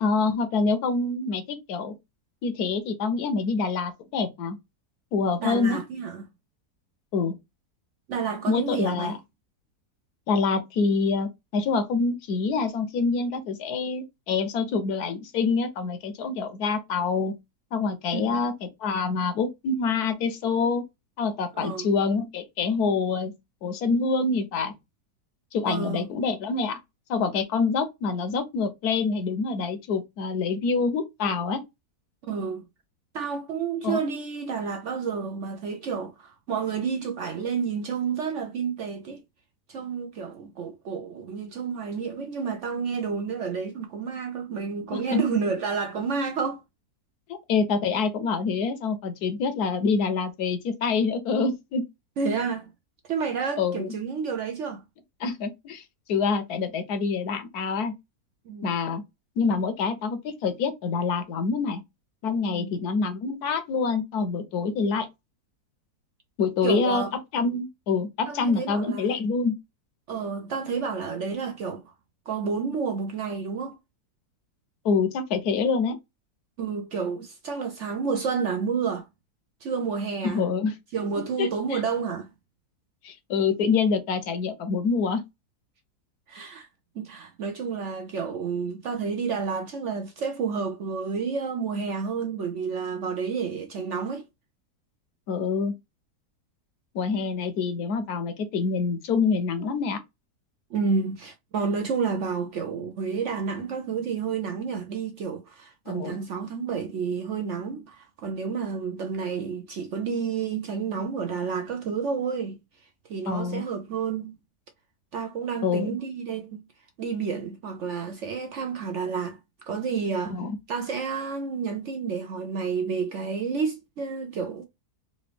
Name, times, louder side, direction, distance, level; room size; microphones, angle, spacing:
voice 1, 0.0-1.9 2.4-4.6 5.1-5.8 7.1-7.4 8.5-9.2 10.3-17.3 17.7-20.8 21.2-23.3 23.6-24.7 25.5-26.8 27.1-31.6 33.8-34.0 44.9-45.2 47.3-51.8 53.6-53.9 55.2-55.8 56.1-57.9 58.6-59.0 59.4-61.8 62.2-65.1 66.4-67.0 67.3-69.6 74.8-76.0 80.2-80.7 81.4-81.8 83.0-85.2 95.3-95.7 96.9-100.0 105.9-106.2 113.3-113.6 115.6-116.0 120.3-120.6, left 4 dB, 75° left, 1.2 m, -26 dB
voice 2, 5.4-6.2 8.1-9.2 18.3-18.4 21.6-21.9 25.7-26.1 32.3-32.6 33.1-39.2 39.7-46.6 52.2-52.7 53.1-54.8 58.5-58.8 62.5-62.8 66.6-67.1 68.3-69.1 70.1-71.8 72.3-73.8 76.6-79.1 79.6-80.4 80.9-82.3 86.3-86.7 87.0-94.2 100.7-112.6 113.1-114.4 115.1-116.6 117.0-120.4 120.7-124.6, right 5 dB, 65° right, 0.8 m, -30 dB
4.0 x 2.4 x 3.2 m
omnidirectional pair, 1.7 m